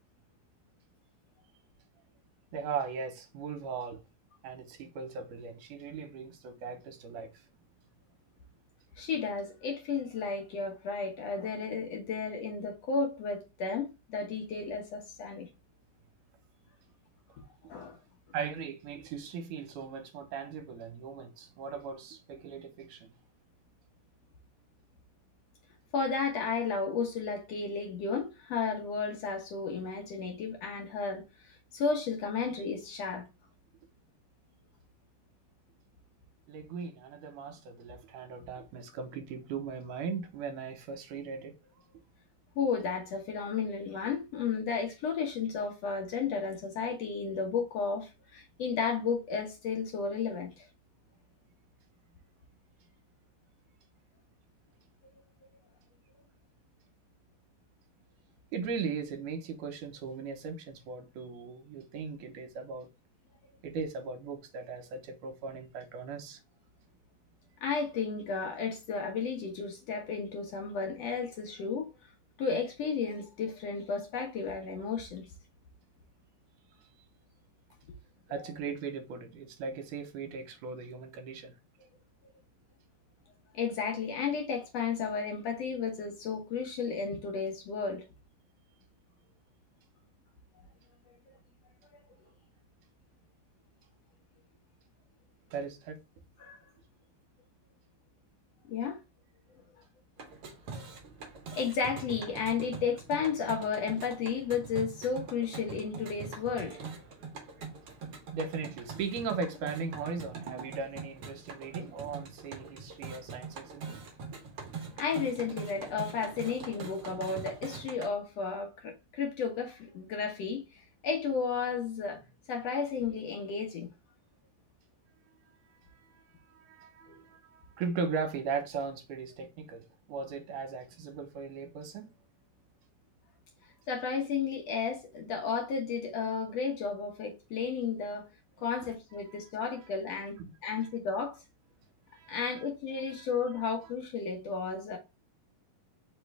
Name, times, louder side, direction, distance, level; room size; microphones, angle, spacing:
voice 1, 2.5-4.0 4.4-7.4 18.3-23.1 36.5-41.5 58.5-62.9 63.6-66.4 76.8-76.9 78.3-81.6 95.5-96.0 108.3-114.0 125.9-126.2 126.5-132.1 139.3-139.4 140.4-140.9 142.1-142.7 143.1-143.3, right 5 dB, 70° right, 2.3 m, -38 dB
voice 2, 9.0-15.5 17.7-18.0 25.9-33.3 42.6-50.7 67.6-71.9 72.4-75.2 83.5-88.1 91.3-91.4 96.4-96.6 98.7-99.0 101.5-106.8 115.0-122.2 122.5-123.9 133.9-138.2 138.6-141.4 142.3-145.0, left 5 dB, 70° left, 1.5 m, -33 dB
sound 1, 100.2-118.1, right 5 dB, 55° right, 1.7 m, -43 dB
5.2 x 3.1 x 3.4 m
omnidirectional pair, 4.0 m